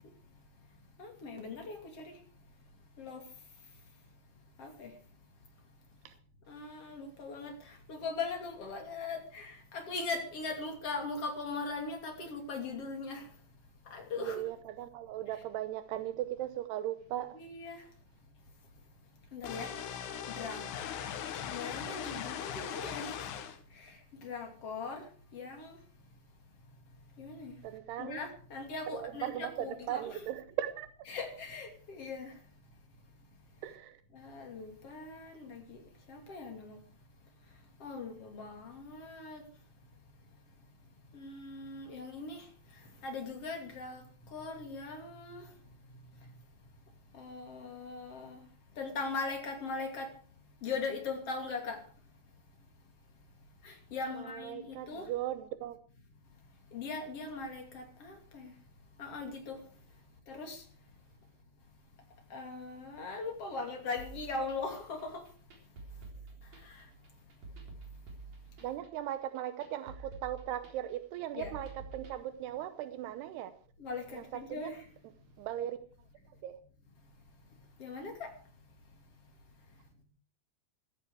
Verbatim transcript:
Ah, bener ya aku cari love apa ya? Ah, lupa banget, lupa banget, lupa banget. Aku ingat ingat muka muka pemerannya tapi lupa judulnya. Aduh. Iya, kadang kalau udah kebanyakan itu kita suka lupa. Iya. Bentar ya. Drakor yang gimana ya? Tentang nah, nanti aku nanti aku depan gitu. Iya. Ah, lupa lagi siapa ya nama? Oh, lupa banget. Hmm, yang ini ada juga drakor yang uh, tentang malaikat-malaikat jodoh itu, tahu nggak Kak? Yang main itu jodoh. Dia dia malaikat apa ya? Ah, uh, gitu. Terus uh, lupa banget lagi, ya Allah. Banyak ya malaikat-malaikat yang aku tahu terakhir itu yang dia yeah. malaikat pencabut nyawa apa gimana ya? Malaikat satunya baleri deh. Yang mana Kak?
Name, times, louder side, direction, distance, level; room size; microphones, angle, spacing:
voice 1, 1.0-1.8 3.0-3.2 4.6-4.9 6.5-7.5 7.9-13.2 13.9-14.4 17.3-17.8 19.3-19.7 20.3-20.6 21.5-23.1 24.2-25.0 25.3-25.7 27.2-27.5 28.0-30.2 31.1-32.3 34.1-35.8 36.1-36.8 37.8-39.4 41.1-42.4 43.0-44.0 44.3-45.4 47.2-48.4 48.8-50.1 50.6-51.8 53.7-55.1 56.7-58.5 59.0-59.6 60.3-60.6 62.3-65.2 71.3-71.5 73.8-74.7 77.8-78.3, left 4 dB, 35° left, 2.8 m, -40 dB
voice 2, 14.2-17.3 27.6-28.2 28.9-30.9 33.6-34.0 54.1-55.8 68.6-73.5 74.1-74.7 75.4-75.8 76.4-76.6, right 12 dB, 80° right, 2.3 m, -38 dB
sound 1, 19.4-23.6, left 9 dB, 80° left, 4.0 m, -39 dB
sound 2, 64.0-72.2, right 3 dB, 35° right, 4.4 m, -49 dB
15.0 x 15.0 x 4.8 m
omnidirectional pair, 5.9 m